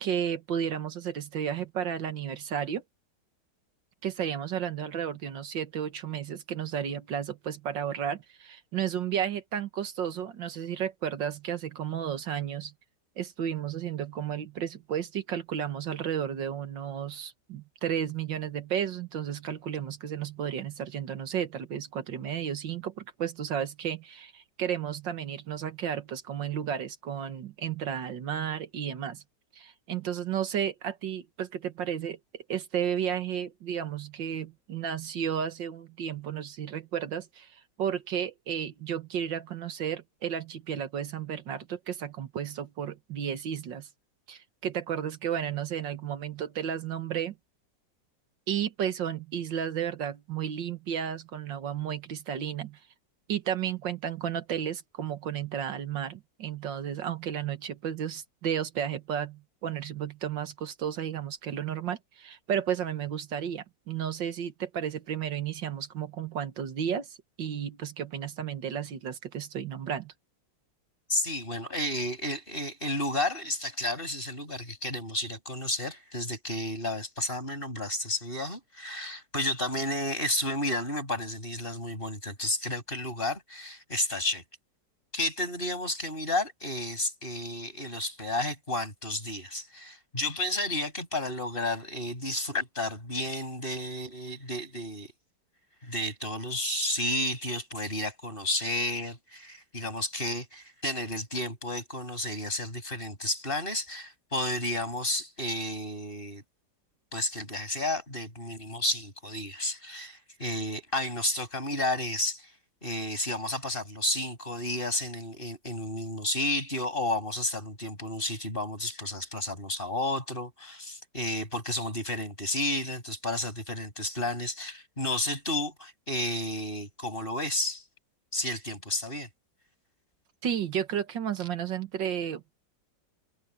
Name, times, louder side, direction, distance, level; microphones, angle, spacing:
voice 1, 0.0-2.8 4.0-12.7 13.2-29.2 29.6-43.9 44.3-47.4 48.5-52.8 53.3-70.1 130.4-132.6, right 9 dB, 80° right, 2.1 m, -33 dB
voice 2, 71.1-84.4 85.1-95.1 95.8-106.4 107.1-112.5 112.8-127.8 128.3-129.3, left 1 dB, 30° left, 7.1 m, -32 dB
omnidirectional pair, 2.0 m